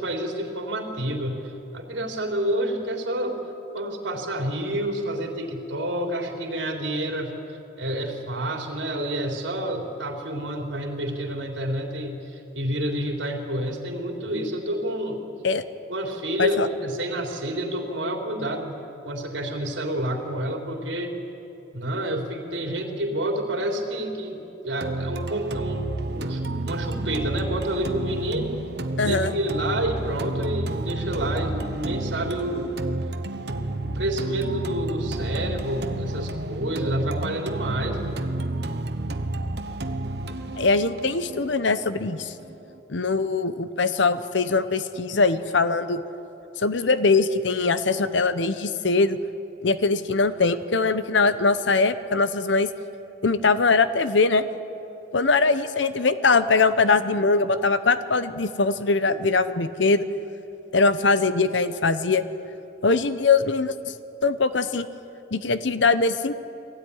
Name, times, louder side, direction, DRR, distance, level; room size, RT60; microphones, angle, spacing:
voice 1, 0.0-3.4 3.7-7.3 7.8-15.2 15.9-18.8 19.0-21.1 21.7-26.4 26.7-28.6 29.0-32.7 33.5-38.2, right 1 dB, 75° right, 1 dB, 3.6 m, -29 dB
sound 1, 24.8-42.8, right 2 dB, 60° right, 1.1 m, -30 dB
voice 2, 29.0-29.3 40.6-42.3 42.9-46.0 46.6-49.2 49.6-52.7 53.2-54.4 55.1-60.0 60.7-62.2 62.8-63.7 64.2-64.9 65.3-66.3, left 4 dB, 75° left, 12 dB, 0.9 m, -22 dB
22.5 x 17.0 x 9.9 m, 2.9 s
head